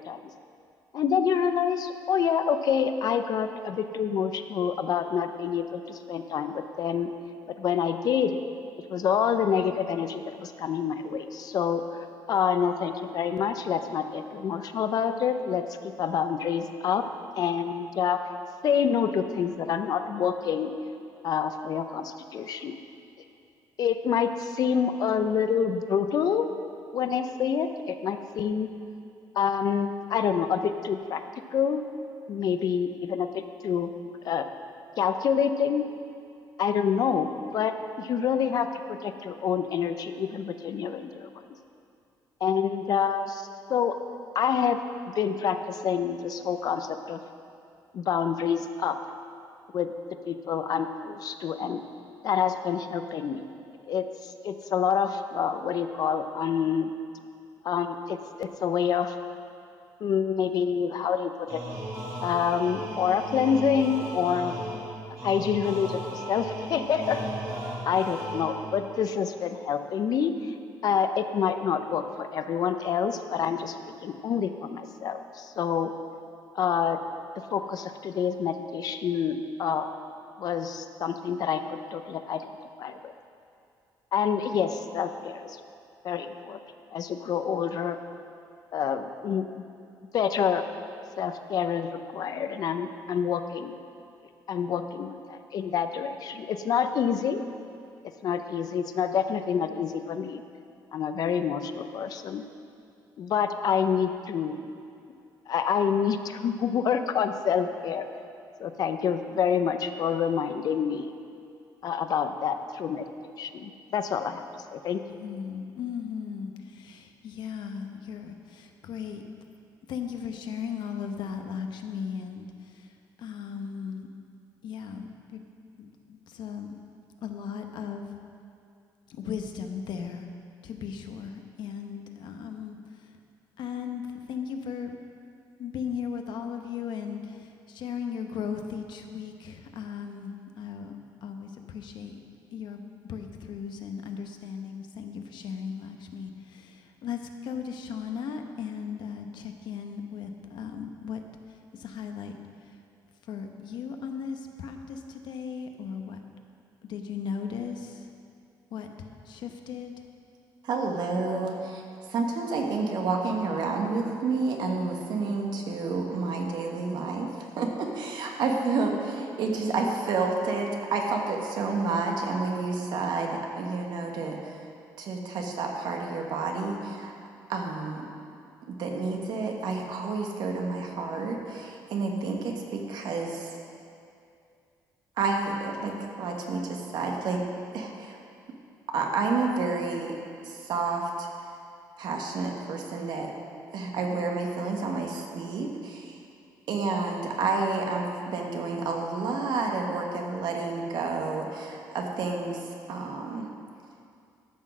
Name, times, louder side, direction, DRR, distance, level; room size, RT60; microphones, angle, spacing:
voice 1, 0.9-7.1 7.6-8.3 8.9-12.0 12.3-15.6 16.0-17.0 17.4-18.2 18.6-20.7 21.2-22.7 23.8-26.5 26.9-28.7 29.4-31.2 31.5-31.8 32.3-33.9 34.2-34.5 35.0-35.8 36.6-41.3 42.4-43.9 44.3-44.8 45.0-47.2 47.9-49.0 49.7-49.9 50.3-51.8 52.2-53.4 53.9-56.9 57.6-59.1 60.0-61.6 62.2-64.5 65.2-67.2 67.9-70.5 70.8-75.9 76.5-77.0 77.5-79.9 80.4-82.5 82.8-83.1 84.1-85.6 86.0-86.6 86.9-88.0 88.7-89.6 90.1-90.6 91.2-91.9 92.1-93.8 94.5-97.4 98.2-100.4 100.9-102.4 103.2-104.6 105.5-108.1 108.6-111.1 111.8-113.0 113.4-114.4 114.7-115.0, left 7 dB, 55° left, 9 dB, 0.6 m, -27 dB
Choir Loop, 61.5-68.9, right 1 dB, 50° right, 3.1 m, -36 dB
voice 2, 115.1-119.2 119.9-122.9 123.2-124.1 124.6-125.4 125.8-126.8 127.2-128.0 129.1-130.3 130.6-133.1 133.6-135.0 135.6-142.2 142.5-151.2 151.5-152.4 152.6-152.7 153.3-156.2 156.9-158.1 158.7-159.9, left 7 dB, 75° left, 5 dB, 1.0 m, -37 dB
voice 3, 160.6-161.8 162.1-174.6 175.0-177.1 177.5-178.0 178.7-183.5 185.2-187.4 187.7-188.2 188.9-191.3 192.0-193.3 193.7-196.2 196.7-203.5, right 3 dB, 70° right, 2 dB, 1.5 m, -30 dB
13.5 x 6.4 x 6.2 m, 2.5 s
cardioid pair, 140°, 8 cm